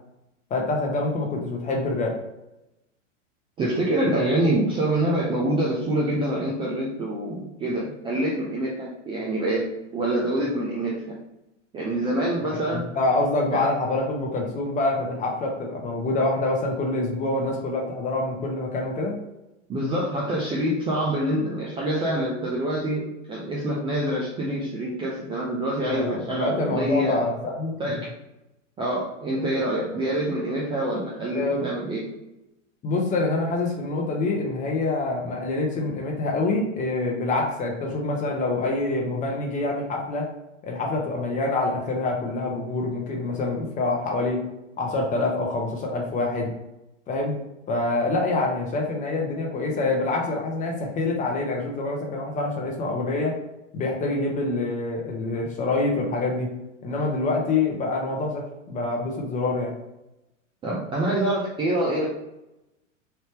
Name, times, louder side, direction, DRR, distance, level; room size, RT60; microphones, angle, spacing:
voice 1, 0.5-2.2 12.7-19.1 25.9-27.7 31.3-31.6 32.8-40.3 40.6-44.4 44.8-46.5 47.1-47.4 47.7-53.3 53.7-56.5 56.8-59.7, left 2 dB, 20° left, 0 dB, 0.9 m, -26 dB
voice 2, 3.6-9.7 9.9-11.2 11.7-12.8 13.5-13.6 19.7-27.2 27.8-28.1 28.8-32.0 60.6-62.1, right 1 dB, 15° right, -5 dB, 0.5 m, -26 dB
3.4 x 2.7 x 4.4 m, 0.93 s
hypercardioid pair, 125°, 38 cm